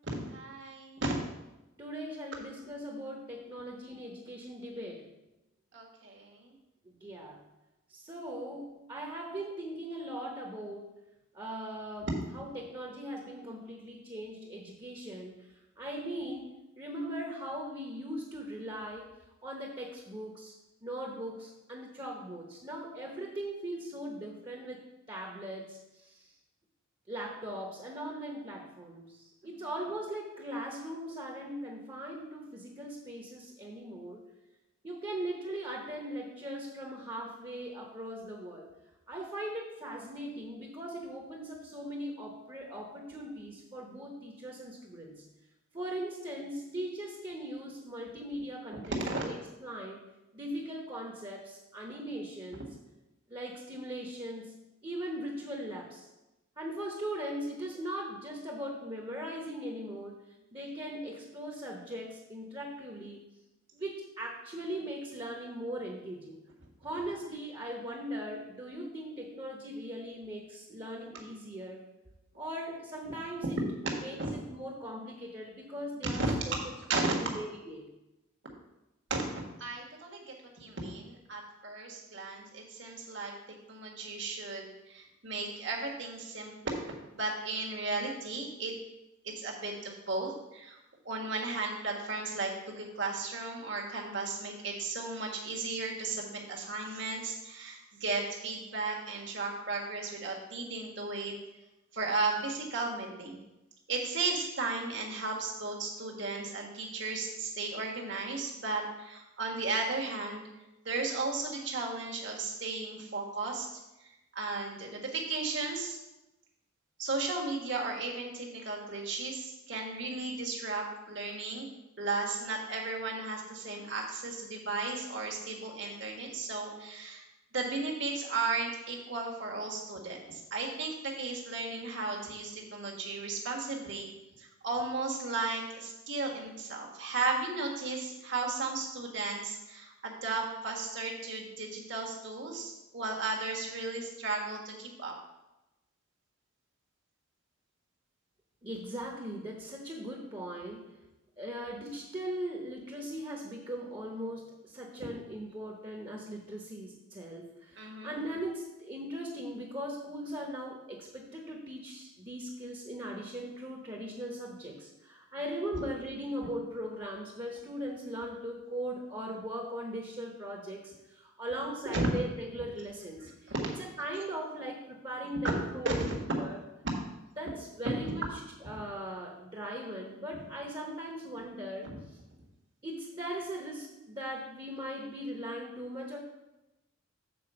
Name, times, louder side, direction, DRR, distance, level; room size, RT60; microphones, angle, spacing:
voice 1, 0.0-1.1 5.7-6.5 48.9-49.2 74.2-74.3 76.1-76.3 76.9-77.1 79.1-79.3 79.6-83.3 83.7-88.7 89.2-90.8 91.0-101.3 101.9-103.4 103.9-110.4 110.8-113.7 114.0-116.0 117.0-121.7 122.0-127.2 127.5-134.1 134.4-145.1 155.0-155.1 157.8-158.2 171.9-172.1 173.2-173.7 175.8-176.1 178.0-178.1, right 3 dB, 60° right, 0 dB, 1.5 m, -35 dB
voice 2, 1.8-5.1 6.8-7.4 7.9-10.9 11.3-12.1 12.3-19.1 19.4-20.5 20.8-26.3 27.1-34.2 34.8-38.7 39.1-45.2 45.7-50.1 50.3-52.7 53.3-56.1 56.6-60.2 60.5-63.3 63.7-66.4 66.8-71.8 72.4-73.6 74.0-76.7 77.1-77.8 148.6-151.0 151.4-173.3 173.6-176.6 177.4-178.2 178.6-181.9 182.8-186.2, right 1 dB, 25° right, -1 dB, 0.9 m, -40 dB
6.9 x 4.5 x 6.8 m, 0.98 s
head